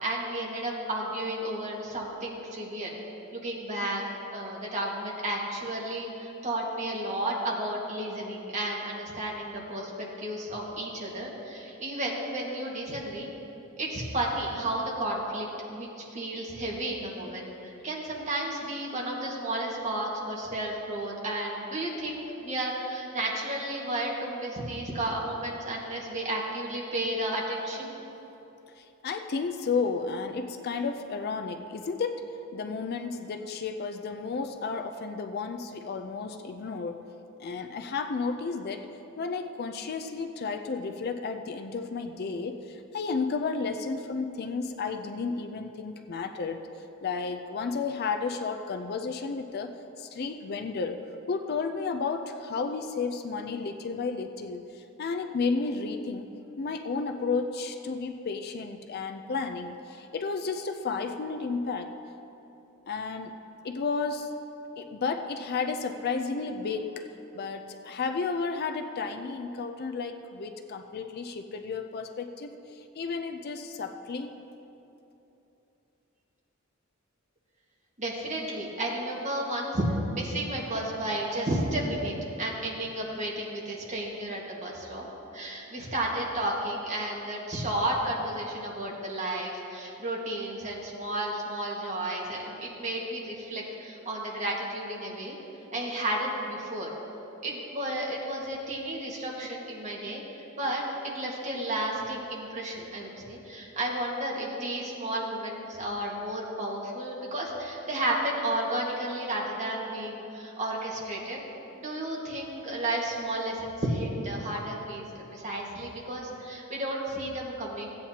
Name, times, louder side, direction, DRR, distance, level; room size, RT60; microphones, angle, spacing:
voice 1, 0.0-2.9 3.3-4.0 4.3-13.3 13.8-27.9 78.0-79.8 80.1-85.0 85.3-95.3 95.7-96.9 97.4-100.2 100.6-100.8 101.1-111.4 111.7-117.9, right 1 dB, 35° right, -3 dB, 1.6 m, -32 dB
voice 2, 28.8-37.0 37.4-38.9 39.2-46.7 47.0-51.0 51.3-61.9 62.9-63.4 63.6-64.3 64.8-74.4, left 4 dB, 50° left, 7 dB, 0.4 m, -32 dB
15.5 x 8.9 x 2.8 m, 3.0 s
head